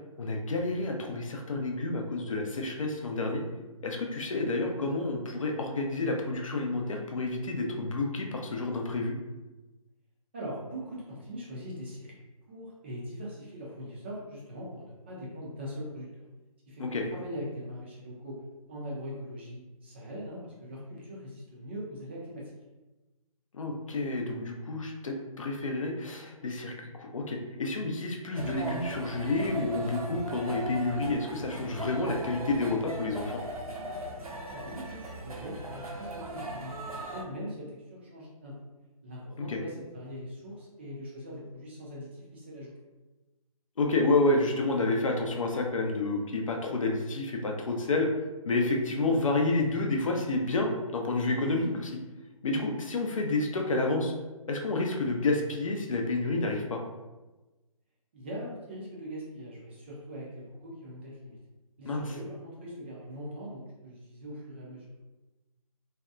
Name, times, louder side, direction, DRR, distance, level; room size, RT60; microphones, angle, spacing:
voice 1, 0.2-3.4 3.8-9.2 16.8-17.0 23.5-33.3 39.4-39.6 43.8-48.1 48.4-51.9 52.4-54.1 54.5-56.8 61.8-62.1, left 2 dB, 65° left, 2 dB, 0.5 m, -29 dB
voice 2, 10.3-12.1 12.5-16.1 16.7-18.4 18.7-22.5 34.5-38.5 39.0-42.7 58.1-61.4 61.8-64.9, equal, 20° right, -5 dB, 0.4 m, -41 dB
sound 1, 28.3-37.2, right 1 dB, 80° right, 0.6 m, -39 dB
2.7 x 2.1 x 2.3 m, 1.1 s
figure-of-eight pair, 140°, 18 cm